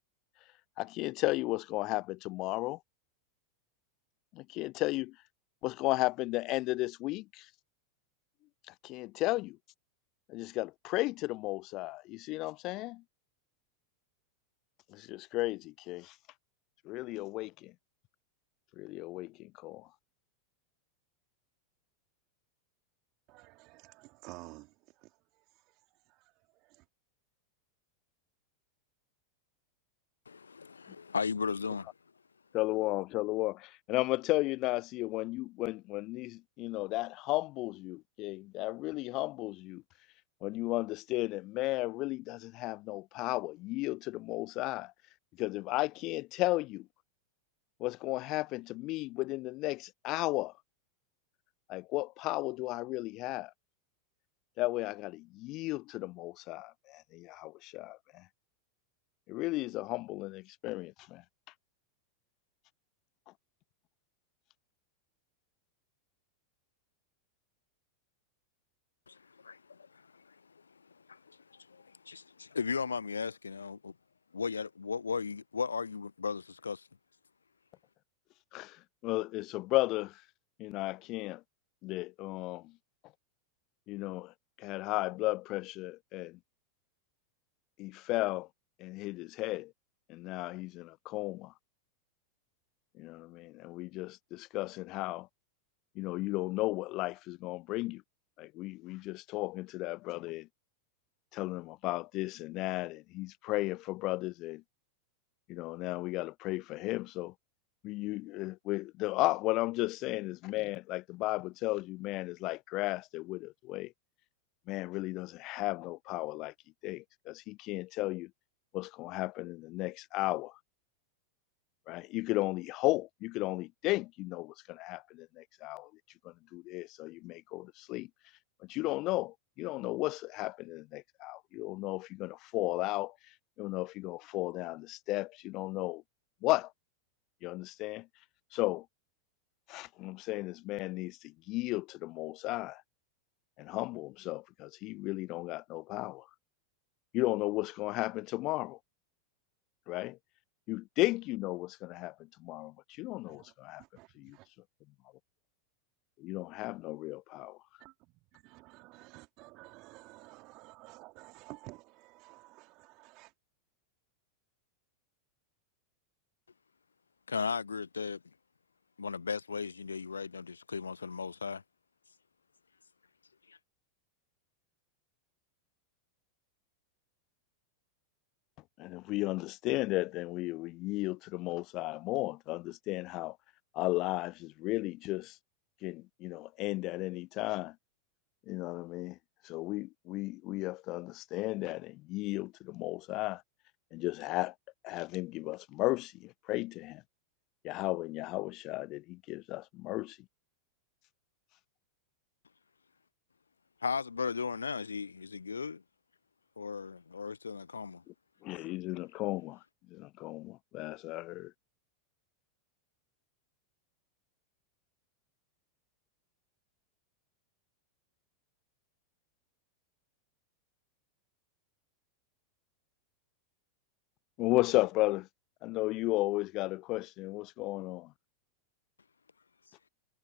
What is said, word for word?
I can't tell you what's going to happen tomorrow. I can't tell you what's going to happen the end of this week. I can't tell you. I just got to pray to the Most High. You see what I'm saying? It's just crazy, King. It's really awakening. Really awakening, Cole. Um, How you brothers doing? Shalom, shalom. And I'm gonna tell you, Nasir, when you when when these you know that humbles you, King. That really humbles you when you understand that man really doesn't have no power. Yield to the Most High. Because if I can't tell you what's gonna happen to me within the next hour, like what power do I really have? That way I gotta yield to the Most High, man. And Yahweh Shai, man. It really is a humbling experience, man. If you don't mind me asking, uh, what, y'all- what, what are you, what are you brothers discussing? Well, it's a brother in our camp that um, you know, had high blood pressure and he fell and hit his head and now he's in a coma. You know what I mean? And we just discussing how, you know, you don't know what life is gonna bring you. Like we we just talking to that brother and telling him about this and that, and he's praying for brothers, and you know now we got to pray for him. So we you uh, with the uh, what I'm just saying is, man, like the Bible tells you, man is like grass that withers away. Man really doesn't have no power like he thinks, because he can't tell you what's gonna happen in the next hour. Right? You could only hope. You could only think you know what's gonna happen in the next hour, that you're gonna do this, so you may go to sleep, but you don't know. You don't know what's happening in the next hour. You don't know if you're gonna fall out. You don't know if you're gonna fall down the steps. You don't know what. You understand? So what I'm saying, this man needs to yield to the Most High and humble himself, because he really don't got no power. You don't know what's gonna happen tomorrow, right? You think you know what's going to happen tomorrow, but you don't know what's going to happen to you tomorrow. You don't have no real power. Kind of, I agree with that. One of the best ways you know you right now just cleave on to the Most High. And if we understand that, then we, we yield to the Most High more, to understand how our lives is really just can, you know, end at any time. You know what I mean? So we we we have to understand that and yield to the Most High, and just have have Him give us mercy and pray to Him, Yahweh and Yahweh Shai, that He gives us mercy. How's the brother doing now? Is he is he good, or or is he still in a coma? Yeah, he's in a coma. He's in a coma. Last I heard. Well, what's up, brother? I know you always got a question. What's going on?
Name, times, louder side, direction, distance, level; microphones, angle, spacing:
voice 1, 0.8-2.8 4.3-5.2 5.6-7.5 8.7-9.6 10.3-13.0 14.9-16.2 16.8-17.7 18.8-19.9 32.5-39.8 40.4-44.9 45.4-46.9 47.8-50.5 51.7-53.5 54.6-58.3 59.3-61.2 78.5-80.2 80.6-81.4 81.8-82.8 83.9-86.4 87.8-88.5 88.8-89.7 90.1-91.5 93.0-95.3 96.0-98.0 98.4-100.5 101.3-104.6 105.5-107.3 107.8-113.9 114.7-116.5 116.8-118.3 118.7-120.6 121.9-125.9 126.2-128.1 128.7-133.1 133.6-136.0 136.4-136.7 137.4-138.1 138.5-138.9 139.7-142.8 143.6-146.3 147.1-148.8 149.9-150.2 150.7-153.8 154.2-154.4 156.2-157.6 178.8-183.4 183.7-185.4 185.8-187.8 188.5-189.2 189.4-193.4 193.9-194.5 194.8-197.0 197.6-200.2 208.4-209.6 209.9-211.5 224.4-225.3 225.6-228.1, left 20 dB, 40° left, 0.4 m, -34 dB
voice 2, 23.3-24.7 25.0-25.1 26.1-26.3 26.7-26.8 153.3-153.4 154.0-154.5 157.8-157.9 158.3-163.3, right 23 dB, 40° right, 3.0 m, -52 dB
voice 3, 30.3-31.9 69.1-70.6 70.9-73.9 74.3-76.9 167.3-168.2 169.0-171.6 173.5-173.6 203.8-205.8 206.6-208.0, left 5 dB, 75° left, 0.9 m, -36 dB
figure-of-eight pair, 90°, 0 cm